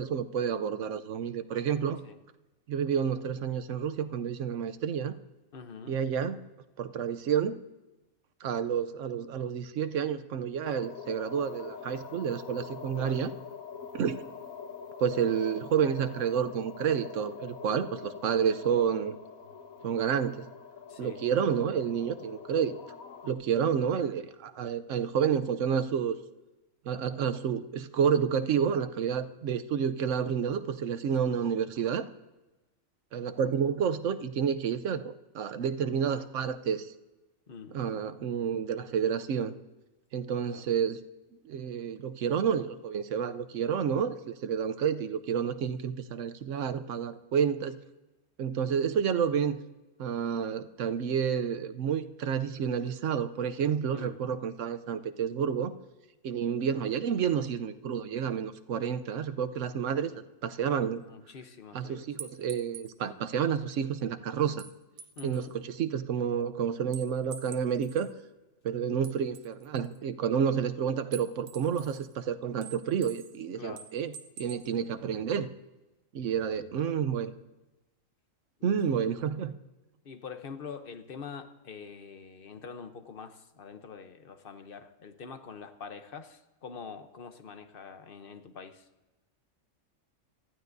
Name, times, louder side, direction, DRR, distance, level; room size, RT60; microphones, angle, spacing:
voice 1, 0.0-2.0 2.7-5.2 5.9-6.5 6.8-7.6 8.4-13.3 13.9-14.3 15.0-19.2 19.8-20.5 21.0-22.8 23.2-26.2 26.8-32.1 33.1-36.9 37.7-39.5 40.1-41.0 41.4-47.8 48.4-49.6 50.0-55.8 56.2-60.1 60.4-61.0 61.7-64.6 65.2-68.1 68.6-74.1 74.4-75.5 76.1-77.3 78.6-79.6, right 7 dB, 70° right, 11 dB, 1.0 m, -30 dB
voice 2, 5.5-6.0 13.0-13.2 20.9-21.2 31.2-31.4 37.5-37.8 40.4-40.7 53.9-54.2 60.0-60.2 61.1-62.3 65.2-65.5 73.6-73.9 78.6-78.8 80.0-88.9, left 6 dB, 45° left, 9 dB, 0.9 m, -45 dB
sound 1, 10.6-23.3, left 6 dB, 85° left, 1.4 m, -44 dB
sound 2, 62.2-63.0 64.6-65.5 66.9-68.1 69.0-70.0 71.1-72.2 72.6-73.4 73.8-74.7, right 8 dB, 90° right, 1.3 m, -47 dB
24.0 x 14.5 x 2.6 m, 1.1 s
omnidirectional pair, 1.4 m